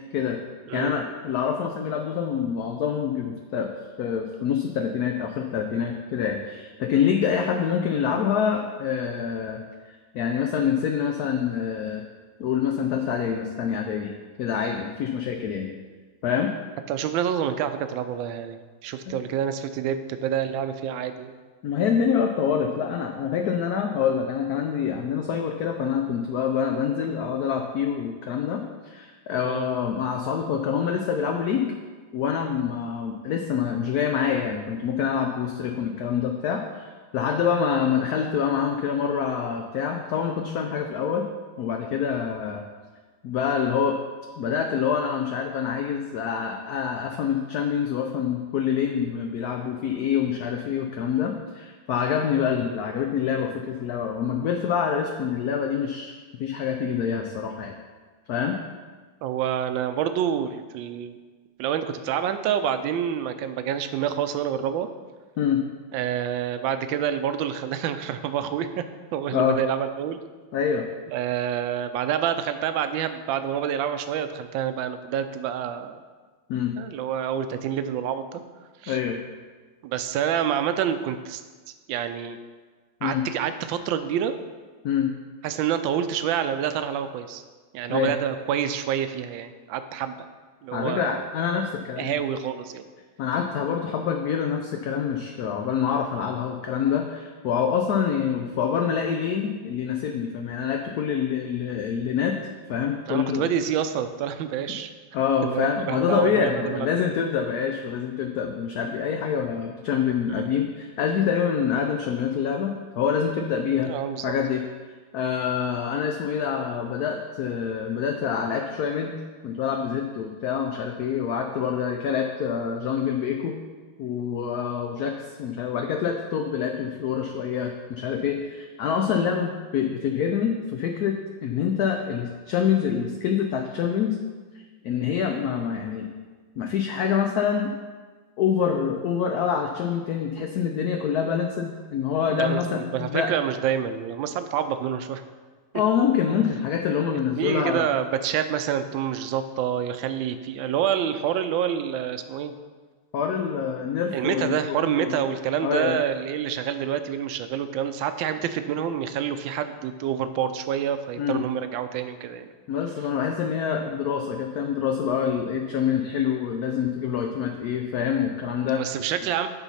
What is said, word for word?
كده يعني. امم انا اللي اعرفه مثلا بيلعب دوتا معظمهم بيبقوا في الت- في في نص الثلاثينات او اخر الثلاثينات كده يعني. لكن ليج اي حد ممكن يلعبها آه، يعني مثلا من سن مثلا آه، نقول مثلا ثالثه اعدادي مثلا ثانيه اعدادي كده عادي مفيش مشاكل يعني. فاهم؟ حتى بشوف ناس اصغر من كده على فكره بتلعب والله، يعني شفت قبل كده ناس في ابتدائي بتبدا اللعب فيها عادي. ما هي الدنيا بقى اتطورت. لا انا انا فاكر ان انا هقول لك انا كان عندي عندنا سايبر كده، فانا كنت بقى, بقى بنزل اقعد العب فيه والكلام ده امم آه مع اصحابي. كانوا هم لسه بيلعبوا ليج وانا ما لسه ما مش جاي معايا يعني. كنت ممكن العب بوست ريكون الكلام ده بتاع لحد بقى ما ما دخلت بقى معاهم كده مره بتاع. طبعا ما كنتش فاهم حاجه في الاول، وبعد كده بقى اللي هو بدأت اللي هو انا مش عارف انا عايز أ- أ- افهم الشامبيونز وافهم كل لين بيلعبوا فيه ايه ومش عارف ايه والكلام ده. فعجبني بقى ال- عجبتني اللعبه وفكره اللعبه. وما كبرت بقى عرفت ان اللعبه دي مش مفيش حاجه تيجي زيها الصراحه يعني. فاهم؟ هو انا برضو في ال... في الاول انت كنت بتلعبها انت، وبعدين ما كان ما كانش في دماغي خالص ان انا اجربها. امم. آه بعد كده اللي برضو اللي خلاني اجربها اخويا، هو اللي بدا اه. يلعبها الاول. ايوه. آه بعدها بقى دخلتها بعديها بعد ما هو بدا يلعبها شويه، ودخلتها انا بقى، انا بدات بقى امم. اللي هو اول تلاتين ليفل والعبط ده. ايوه. بس انا عامه كنت ست- يعني امم. قعدت قعدت فتره كبيره امم. حاسس ان انا طولت شويه على ما بدات اعرف العبها كويس، يعني هو ايوه. بدات ابقى كويس شويه فيها، يعني قعدت حبه اللي على هو فكره انا نفس الكلام. هاوي خالص يعني. انا قعدت برضه حبه كبيره نفس الكلام، مش عقبال ما اعرف العبها والكلام ده. واصلا يعني في عقبال ما الاقي لين اللي يناسبني. فاهم يعني؟ انا لعبت كل ال- ال- اللينات. فاهم؟ انا كنت كل بادئ سي اصلا، كنت طالع باش اه اللي هو فاهم. ما ده وقتها والله طبيعي، ما بدات ما العب. لازم تبدا باش ولازم تبدا مش عارف إيه، اي حاجه تشامبيون مم. قديم. اش دي تقريبا من اقدم شامبيونات اللعبه، فهو لازم تبدا بيها اه الحاجات بالظبط. دي. آه انا اسمه ايه ده بدات آه بدات لعبت شويه ميد. كنت بلعب بزد وبتاع ومش عارف ايه، وقعدت برضه بعد كده لعبت آه، جانجل بايكو و- آه، وجاكس ومش عارف. وبعد كده طلعت توب لعبت بفلورا شويه مش عارف ايه. انا اصلا اللعبه ب- بتبهرني في فكره ان انت الشامبيونز السكيلز بتاعت الشامبيونز ان هي ما, ما يعني ما فيش حاجه مثلا اوفر اوفر قوي على الشامبيون تاني. تحس ان الدنيا كلها بالانسد، ان هو ده لا بس مثلا بس على ده. فكره مش دايما، هم ساعات بتعبط منهم شويه. اه ممكن ممكن الحاجات اللي هم في بينزلوها. كده باتشات مثلا تكون مش ظابطه، يخلي في اللي هو الحوار اللي هو ال- اسمه ايه، حوار ال- النيرف الميتا ده، وال حوار الميتا وال- والكلام ده، ايوه. اللي ايه اللي شغال دلوقتي وايه اللي مش شغال والكلام ده. ساعات في حاجه بتفلت منهم يخلوا في حد اوفر بورد شويه، فيضطروا امم. انهم يرجعوه تاني وكده يعني. بس فانا بحس ان هي دراسه كده. بتعمل دراسه بقى ال- ايه الشامبيون الحلو لازم تجيب له ايتمات ايه. فاهم؟ والكلام ده. بس بشكل عام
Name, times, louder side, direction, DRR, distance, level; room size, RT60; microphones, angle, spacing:
voice 1, 0.7-3.7 4.0-9.6 10.1-12.0 12.4-14.1 14.4-15.7 16.2-16.5 19.1-19.2 21.6-31.7 32.1-36.6 37.1-41.3 41.6-42.7 43.2-44.0 44.4-56.1 56.4-57.7 58.3-58.6 65.4-65.6 69.3-69.6 70.5-70.9 76.5-76.7 78.9-79.2 83.0-83.3 84.8-85.1 87.9-88.1 90.7-92.2 93.2-102.4 102.7-103.4 105.1-113.9 114.2-114.6 115.1-119.2 119.4-123.6 124.0-134.2 134.8-136.1 136.6-137.7 138.4-143.3 145.7-147.9 153.1-155.2 155.6-156.0 161.2-161.4 162.7-168.8, left 7 dB, 70° left, 3 dB, 0.9 m, -26 dB
voice 2, 16.9-21.4 29.4-29.7 59.2-61.2 61.6-64.9 65.9-68.8 69.1-70.2 71.1-76.0 76.8-78.4 78.8-79.0 79.8-81.4 81.9-82.4 83.0-84.3 85.4-87.4 87.7-90.2 90.6-91.2 92.0-92.8 103.1-104.9 105.4-106.9 110.3-110.5 113.8-114.3 142.4-145.2 147.4-152.5 154.1-162.5 168.8-169.5, right 9 dB, 80° right, 10 dB, 1.3 m, -27 dB
9.1 x 3.9 x 5.6 m, 1.4 s
omnidirectional pair, 2.1 m